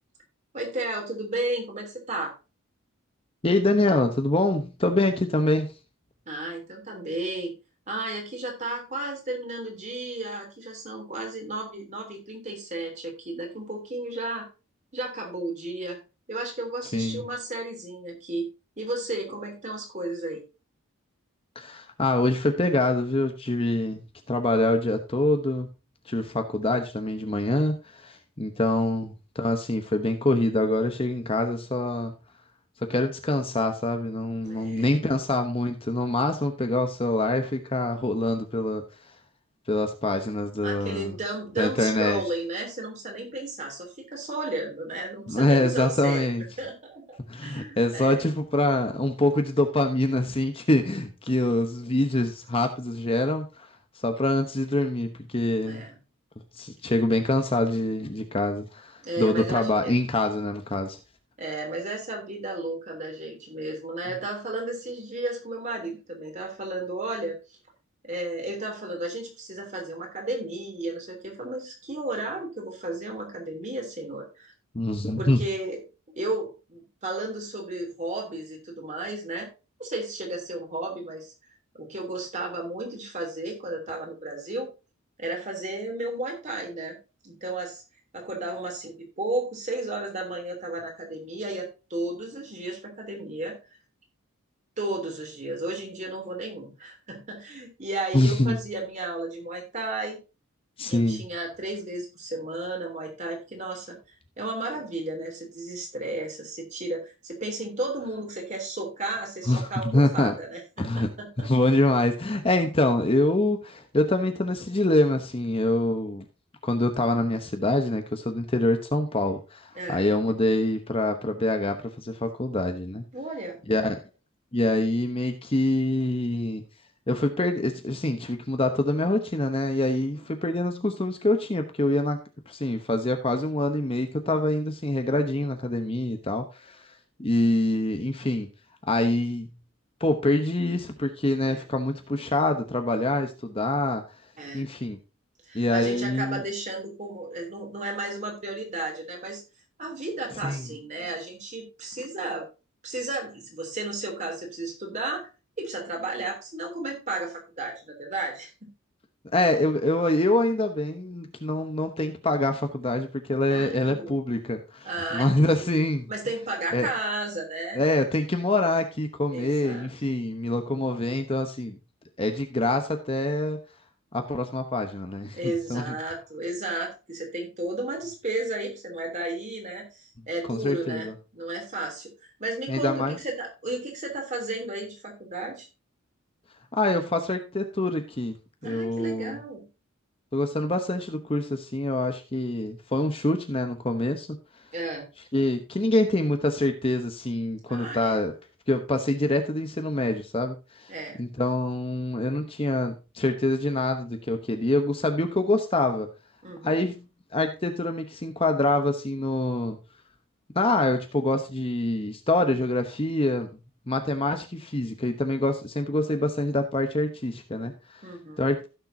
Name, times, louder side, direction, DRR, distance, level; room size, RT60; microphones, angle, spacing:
voice 1, 0.5-2.3 6.3-7.5 7.9-14.5 14.9-16.0 16.3-18.5 18.8-20.4 34.4-34.9 40.6-46.3 46.6-48.2 55.6-55.9 59.0-60.0 61.4-67.4 68.0-74.5 75.2-75.8 76.1-79.5 79.8-81.3 81.7-84.7 85.2-87.0 87.2-87.8 88.1-93.6 94.8-100.2 100.9-104.0 104.4-111.5 119.7-120.0 123.1-123.6 130.1-130.2 141.4-141.7 144.4-144.7 145.4-149.4 149.8-152.4 152.8-155.3 155.6-158.7 163.5-164.1 164.8-165.7 166.1-167.8 169.3-169.9 170.7-171.1 175.3-182.1 182.4-185.7 188.6-189.7 194.7-195.1 197.7-198.2 200.9-201.2 206.4-206.8 218.0-218.4, right 2 dB, 35° right, 2 dB, 3.2 m, -33 dB
voice 2, 3.4-5.7 16.9-17.2 21.6-25.7 26.1-32.1 32.8-38.8 39.7-41.1 41.6-42.2 45.3-46.4 47.3-53.7 54.0-55.8 56.5-61.0 74.7-75.4 98.1-98.6 100.8-101.2 109.5-110.3 110.8-111.1 111.4-116.2 116.6-123.0 123.7-124.0 124.5-126.6 127.1-132.2 132.5-136.9 137.2-138.5 138.9-139.5 140.0-144.0 144.5-145.0 145.5-146.4 150.4-150.7 159.3-166.1 166.7-166.9 167.7-171.8 172.2-173.6 174.1-175.9 180.5-181.1 182.7-183.2 186.7-188.4 188.6-189.4 190.3-194.3 195.3-198.3 198.7-200.9 201.2-206.1 206.6-207.0 207.3-209.8 210.5-213.5 213.9-218.0 218.4-218.7, left 1 dB, 25° left, 6 dB, 0.9 m, -25 dB
16.0 x 6.8 x 2.8 m, 0.29 s
head